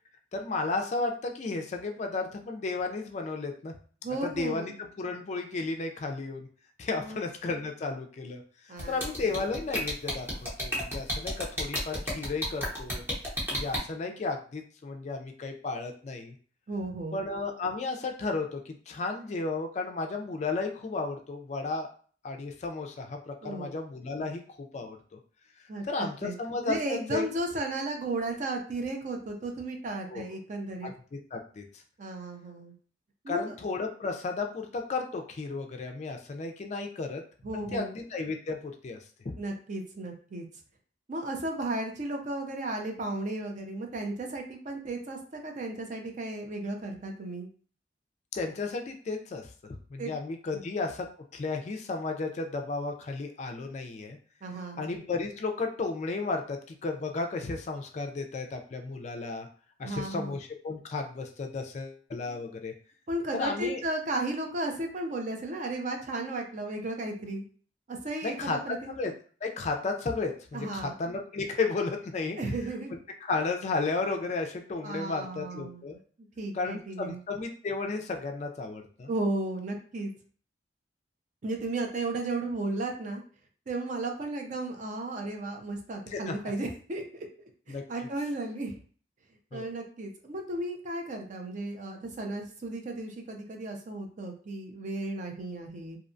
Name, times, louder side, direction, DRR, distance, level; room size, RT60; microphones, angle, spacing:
voice 1, 0.3-3.8 4.2-6.5 6.8-13.0 13.5-16.4 17.1-21.9 22.2-25.2 25.9-27.2 30.1-30.2 30.8-31.6 33.3-37.2 37.5-39.0 48.3-49.5 49.9-54.2 54.8-59.5 59.8-62.7 63.3-63.8 68.2-69.1 69.4-72.4 73.2-76.0 76.5-79.1 86.1-86.4 87.7-87.8 89.5-89.7, left 3 dB, 40° left, 4 dB, 0.3 m, -33 dB
voice 2, 4.0-4.7 7.0-7.2 8.7-9.3 16.7-17.2 23.4-23.7 24.2-24.3 25.7-26.3 26.6-30.9 32.0-32.7 33.2-33.5 37.4-38.0 39.4-40.4 41.1-47.5 50.0-50.1 50.5-50.6 54.4-54.8 59.8-60.4 62.3-62.4 63.1-67.5 67.9-68.9 70.5-70.9 72.4-72.9 74.8-76.0 76.4-77.2 79.1-80.1 81.4-83.2 83.7-87.3 87.7-88.8 89.5-96.0, right 2 dB, 40° right, 3 dB, 0.5 m, -34 dB
sound 1, 8.8-13.8, left 1 dB, 15° right, 0.8 m, -31 dB
2.7 x 2.1 x 2.5 m, 0.43 s
head